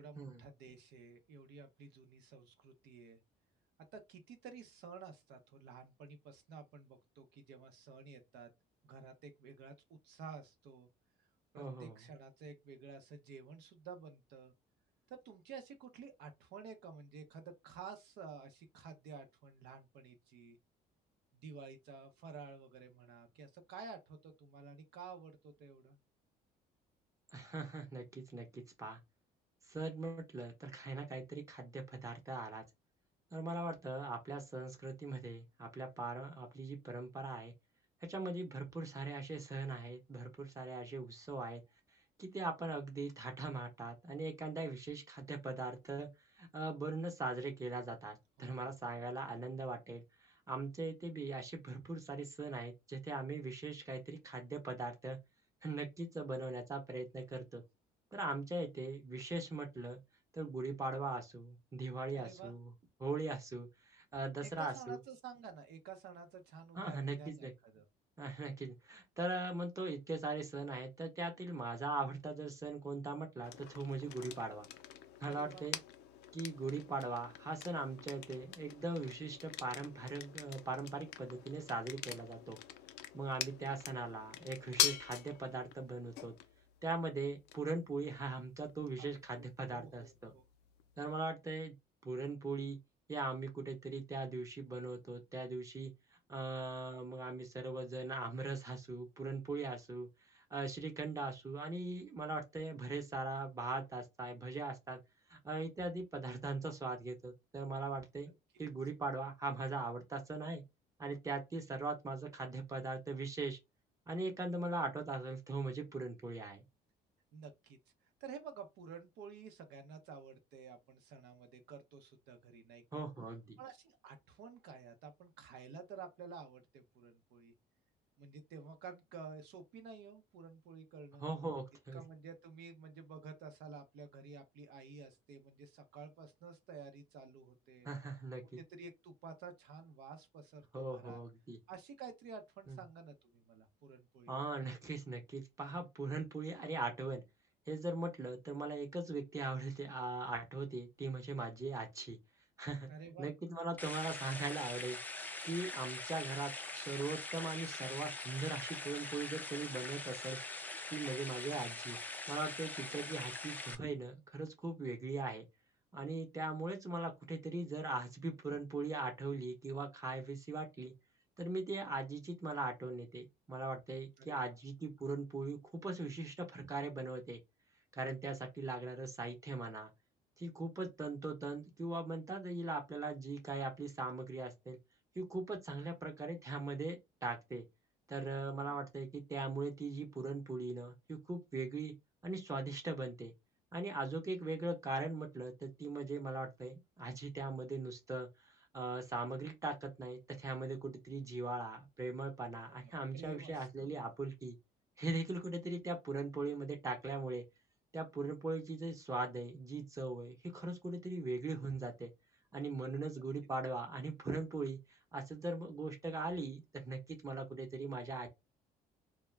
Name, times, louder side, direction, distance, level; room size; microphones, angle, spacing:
voice 1, 0.0-3.2 3.9-8.5 8.8-10.9 11.5-14.5 15.1-20.6 21.4-26.0 48.4-48.7 57.3-57.4 62.1-62.6 64.4-67.8 75.3-75.6 89.0-89.1 89.4-90.4 117.3-117.8 118.2-123.1 123.6-127.5 128.2-131.2 131.9-137.9 138.7-141.2 141.7-144.3 152.9-153.3 162.8-163.2 174.2-174.6 188.5-188.8 202.7-202.8 203.1-203.9, right 6 dB, 80° right, 0.6 m, -52 dB
voice 2, 11.6-12.0 27.3-29.0 29.7-32.6 33.3-37.5 38.0-41.6 42.2-46.1 46.4-50.0 50.5-55.2 55.6-57.6 58.1-60.0 60.3-62.7 63.0-65.0 66.8-67.5 68.2-74.7 75.2-75.8 76.3-82.6 83.1-86.3 86.8-90.3 91.0-91.7 92.0-92.8 93.1-95.9 96.3-105.0 105.3-108.3 108.6-110.6 111.0-113.6 114.1-116.6 122.9-123.6 131.2-132.0 137.8-138.6 140.7-141.6 142.7-142.8 144.3-147.2 147.7-152.2 152.6-152.9 153.2-155.0 155.4-160.4 160.9-162.0 162.3-165.5 165.9-170.9 171.4-177.4 178.0-179.9 180.4-184.8 185.2-187.7 188.1-191.9 192.2-193.3 193.7-204.6 205.0-207.4 207.9-212.1 212.5-214.8 215.1-218.3, right 3 dB, 20° right, 0.8 m, -41 dB
sound 1, 73.4-91.2, left 11 dB, 80° left, 0.4 m, -45 dB
sound 2, 153.8-163.7, left 2 dB, 10° left, 0.3 m, -43 dB
2.3 x 2.1 x 3.1 m
cardioid pair, 110°, 17 cm